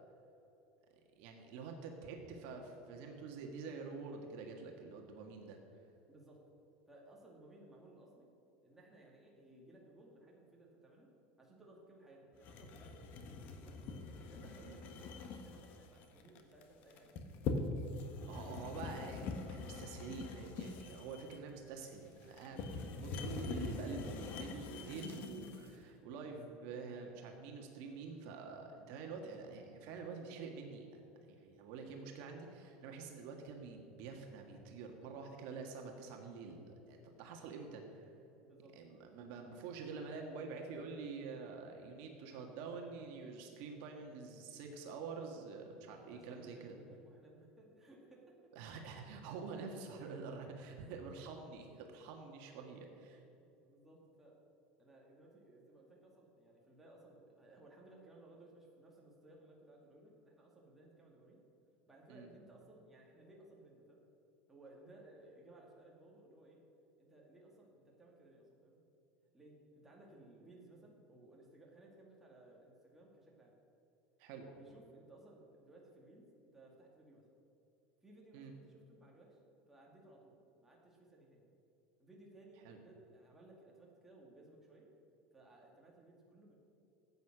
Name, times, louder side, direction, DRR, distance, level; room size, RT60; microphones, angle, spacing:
voice 1, 1.2-5.6 14.6-14.8 18.3-30.9 31.3-38.1 38.7-46.8 48.6-53.2 62.1-62.3 74.2-74.4 78.3-78.5 82.6-82.8, right 4 dB, 60° right, 2 dB, 1.7 m, -47 dB
voice 2, 6.1-6.4 6.9-8.3 8.6-11.1 11.4-13.8 14.3-17.1 38.4-38.8 46.0-48.5 53.4-54.4 54.8-61.4 61.9-64.0 64.5-66.6 67.0-68.8 69.3-73.5 74.4-77.3 78.0-79.4 79.7-81.4 82.0-84.9 85.3-86.6, right 2 dB, 10° right, -3 dB, 2.2 m, -60 dB
sound 1, 12.4-25.8, left 4 dB, 45° left, 1.2 m, -43 dB
13.5 x 8.4 x 6.2 m, 2.8 s
supercardioid pair, 155°, 4 cm